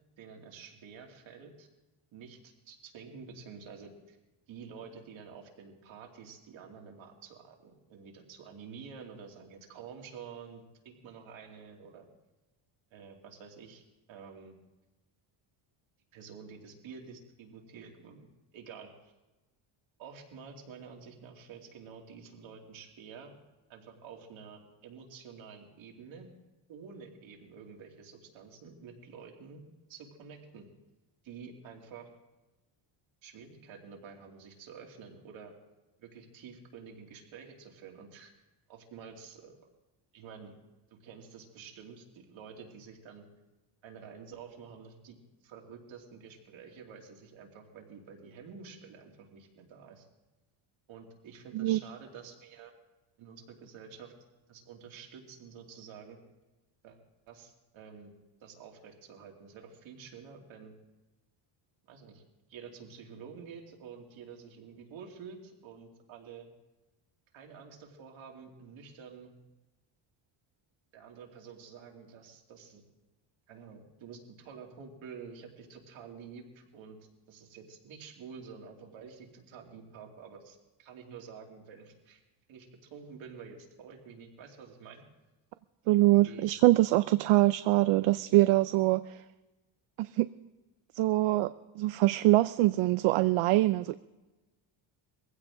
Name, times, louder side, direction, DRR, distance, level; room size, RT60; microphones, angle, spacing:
voice 1, 0.2-1.7 2.1-4.2 4.5-12.1 12.9-13.8 14.1-14.5 16.1-18.3 18.5-19.1 20.0-23.3 23.7-26.3 26.7-29.6 29.9-30.7 31.2-32.1 33.2-35.5 36.0-38.3 38.7-39.7 40.1-40.5 40.9-43.3 43.8-45.2 45.4-50.1 50.9-52.7 53.2-54.1 54.5-56.2 56.8-57.0 57.3-58.1 58.4-60.7 61.9-62.2 62.5-66.5 67.3-69.3 70.9-72.8 73.5-77.0 77.3-82.2 82.5-85.0 86.1-86.5, right 6 dB, 65° right, 1 dB, 2.9 m, -49 dB
voice 2, 85.9-89.2 90.0-90.3 90.9-94.0, right 17 dB, 80° right, 14 dB, 0.6 m, -24 dB
21.5 x 16.0 x 3.8 m, 1.1 s
cardioid pair, 170°, 50 cm